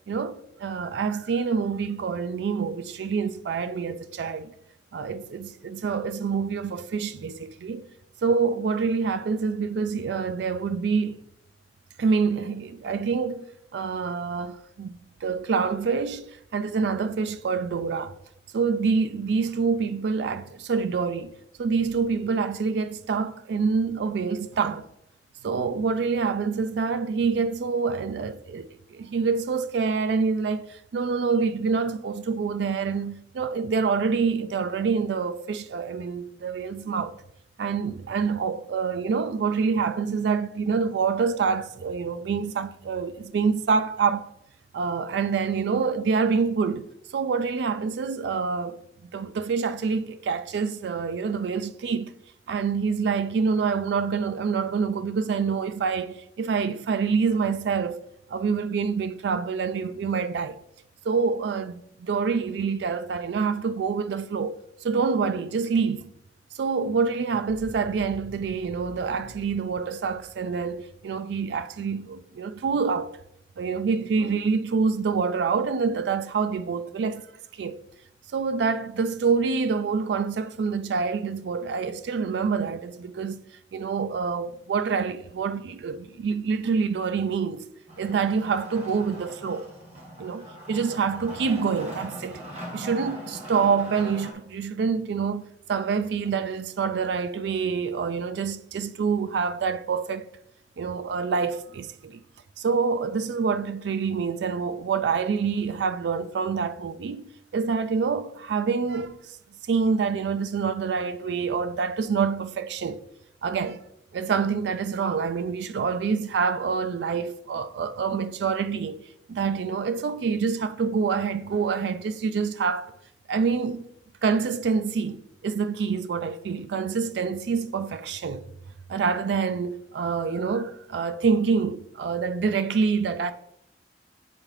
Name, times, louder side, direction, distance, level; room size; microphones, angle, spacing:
voice 1, 0.1-4.5 4.9-7.9 8.2-11.2 12.0-13.5 13.7-14.9 15.2-16.2 16.5-18.1 18.5-21.3 21.6-24.9 25.4-37.1 37.6-44.3 44.7-52.1 52.5-58.0 58.3-60.6 61.1-64.6 64.8-66.1 66.5-73.1 73.6-77.2 77.6-77.8 78.3-83.4 83.7-89.7 90.2-92.4 92.7-100.3 100.8-102.2 102.6-109.2 109.7-113.0 113.4-113.8 114.1-119.0 119.3-122.9 123.3-123.8 124.2-128.4 128.9-133.3, right 5 dB, 70° right, 0.3 m, -26 dB
sound 1, 67.3-72.1, left 1 dB, 65° left, 1.0 m, -47 dB
Wood, 87.9-94.3, right 1 dB, 35° right, 1.5 m, -40 dB
8.8 x 3.6 x 3.3 m
head